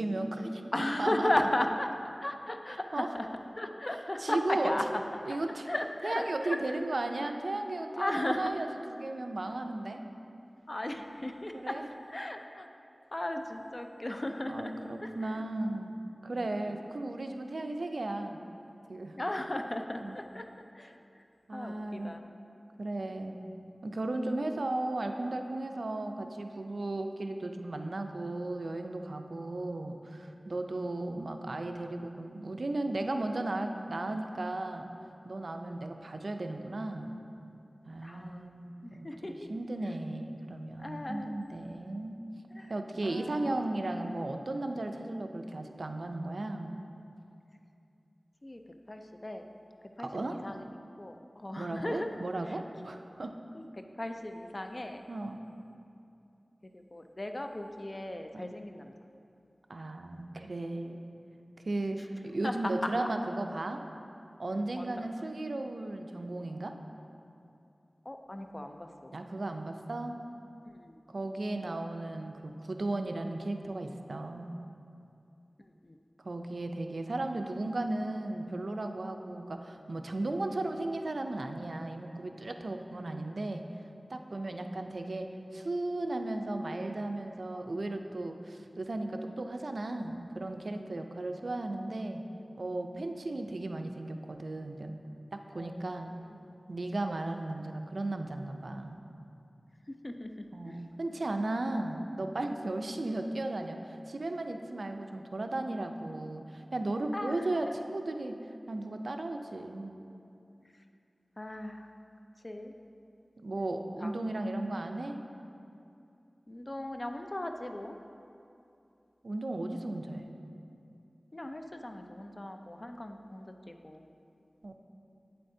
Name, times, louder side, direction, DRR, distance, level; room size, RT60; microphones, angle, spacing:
voice 1, 0.0-1.3 2.9-3.1 4.2-4.7 5.3-5.7 6.0-10.0 10.9-11.0 11.5-11.8 14.5-16.0 16.2-18.4 18.9-19.2 20.0-20.1 21.5-22.2 22.8-23.5 23.8-34.9 35.2-37.2 37.8-42.2 42.7-46.8 50.0-50.4 51.6-53.3 55.1-55.4 58.3-58.4 59.7-61.1 61.6-63.8 64.4-66.7 69.1-70.2 71.1-74.6 76.2-83.6 84.1-92.2 92.6-95.0 95.3-96.1 96.7-99.0 100.5-108.4 108.7-109.9 113.4-115.2 119.2-120.3 124.6-124.8, right 2 dB, 80° right, 5 dB, 0.4 m, -35 dB
voice 2, 0.7-1.9 2.2-3.3 3.6-4.8 5.2-5.4 5.7-6.6 8.0-8.5 9.4-9.5 10.7-11.8 12.1-12.7 13.1-14.7 15.0-15.5 16.3-16.8 19.2-20.5 20.7-21.2 21.5-22.2 38.0-38.5 38.8-39.5 40.8-41.4 42.5-42.7 43.0-43.5 48.4-48.6 48.9-49.5 50.0-50.6 51.0-52.1 52.5-52.6 53.5-55.0 56.7-58.9 62.4-62.9 64.8-64.9 68.1-69.2 70.6-71.0 75.8-76.0 84.7-84.8 92.9-93.1 95.5-95.9 96.2-96.4 99.9-100.8 107.1-107.7 111.4-111.9 112.4-112.7 114.0-114.1 114.5-114.6 116.5-117.9 121.3-124.0, left 1 dB, 40° left, 5 dB, 0.5 m, -36 dB
8.5 x 7.6 x 2.7 m, 2.6 s
wide cardioid pair, 55°, 0 cm